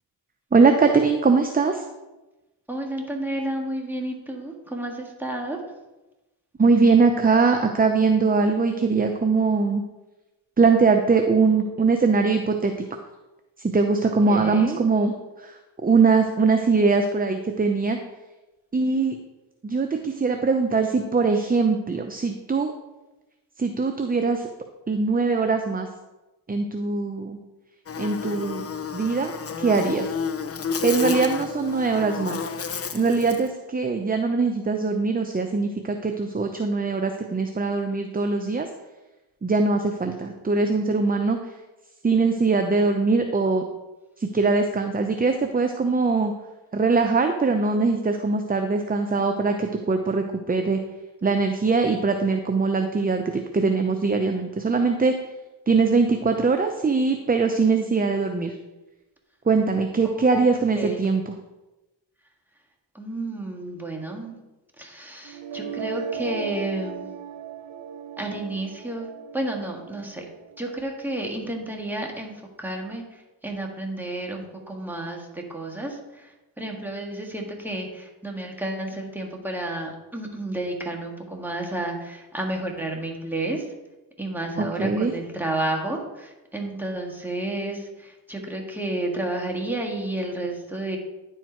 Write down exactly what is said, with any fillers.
Hola, Katherine, ¿cómo estás? Hola Antonella, muy bien. ¿Y tú? ¿Cómo has estado? Muy bien acá, acá viendo algo y quería como plantearte un, un escenario hipotético. Si te gusta, Ok, como hagamos como unas, unas ideas por ahí que tenía. Y yo te quisiera preguntar si, por ejemplo, si tú, si tú tuvieras nueve horas más en tu, en tu vida, ¿qué harías? Pero en realidad no son nueve horas más. En realidad es que ya no necesitas dormir, o sea, significa que tus ocho o nueve horas que tienes para dormir todos los días ya no hace falta. Tú eres un ser humano sin necesidad de dormir o siquiera descansar. Si quieres te puedes como relajar, pero no necesitas como estar descansado para que tu cuerpo recupere la energía y para tener como la actividad que, te- que tenemos diariamente. Solamente tienes veinticuatro horas, sí, pero sin necesidad de dormir. Cuéntame, ¿qué, qué harías con ese ok. tiempo? Mm, bueno, yo creo que al inicio, bueno, no, no sé. Yo creo que intentaría enfocarme en aprender un poco más de cosas. Por ejemplo, a veces siento que no me alcanza el tiempo para dedicarme un poco más a, a mejorar mi inglés y más Ok. ahora con el trabajo. Entonces, yo creo que trabajaría y el resto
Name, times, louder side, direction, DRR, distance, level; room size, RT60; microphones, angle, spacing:
voice 1, 0.5-1.8 6.6-9.8 10.6-13.0 13.6-18.0 18.7-19.1 19.6-22.7 23.6-24.5 24.9-25.9 26.5-27.4 28.0-28.6 28.9-29.3 29.6-30.1 30.8-32.4 32.9-38.7 39.4-41.4 42.0-43.6 44.2-46.3 46.7-50.8 51.2-55.1 55.7-58.5 59.5-61.3 84.8-85.1, right 4 dB, 20° right, 5 dB, 0.6 m, -22 dB
voice 2, 2.7-5.6 14.0-14.8 60.3-60.4 60.7-61.1 62.9-64.4 64.8-67.1 68.2-69.1 69.3-70.3 70.6-83.7 84.2-91.0, right 1 dB, 5° right, 0 dB, 1.7 m, -31 dB
Buzz, 27.9-33.5, left 6 dB, 35° left, 0.6 m, -31 dB
sound 1, 65.2-71.2, right 8 dB, 85° right, 0.8 m, -37 dB
10.0 x 4.6 x 4.5 m, 1.1 s
cardioid pair, 70°, 45 cm